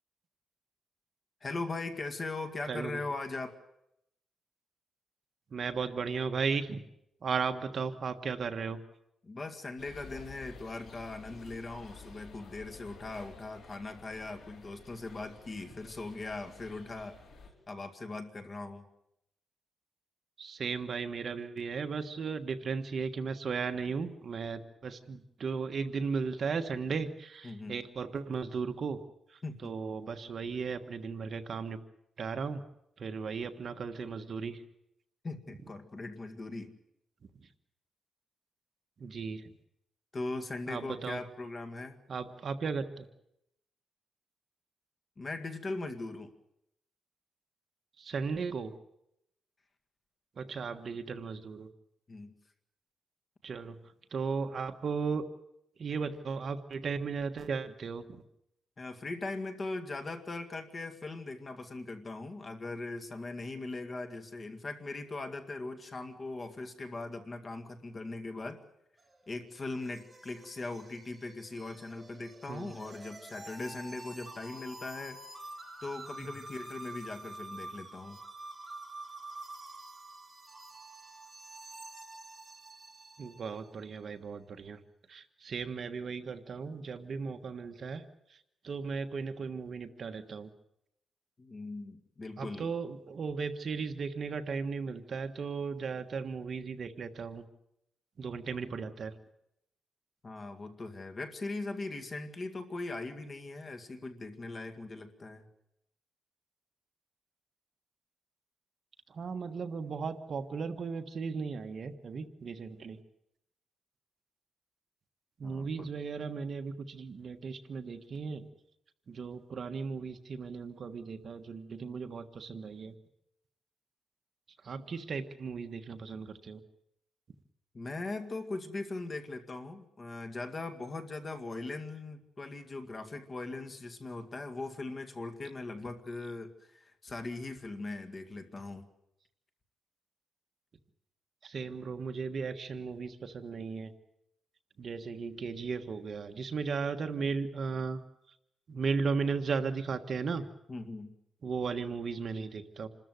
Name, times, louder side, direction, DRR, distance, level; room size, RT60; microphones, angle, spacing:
voice 1, 1.4-3.6 9.2-17.2 17.7-18.8 27.4-27.8 29.4-29.7 35.2-36.8 40.1-42.0 45.2-46.3 52.1-52.3 58.8-68.6 69.3-75.2 75.8-78.2 91.4-92.7 100.2-105.5 115.4-115.9 127.7-138.9 150.7-151.1, left 2 dB, 30° left, 6 dB, 2.0 m, -40 dB
voice 2, 2.7-3.0 5.5-6.8 7.2-8.8 20.4-29.0 29.3-31.8 32.2-32.6 33.0-34.6 39.0-39.5 40.7-41.2 42.1-43.1 48.0-48.7 50.4-51.7 53.4-53.8 54.1-55.2 55.8-58.2 72.5-72.7 83.2-84.8 85.1-88.0 88.3-88.4 88.6-90.5 92.4-97.4 98.2-99.1 109.1-113.0 115.4-118.5 119.1-122.9 124.6-126.6 141.4-143.9 144.8-148.0 148.7-150.4 151.4-152.9, right 5 dB, 45° right, 8 dB, 1.4 m, -36 dB
sound 1, 9.8-17.5, left 4 dB, 60° left, 4.3 m, -52 dB
sound 2, 69.0-83.6, right 2 dB, 15° right, 2.6 m, -48 dB
27.0 x 13.5 x 9.4 m, 0.80 s
wide cardioid pair, 140°, 0 cm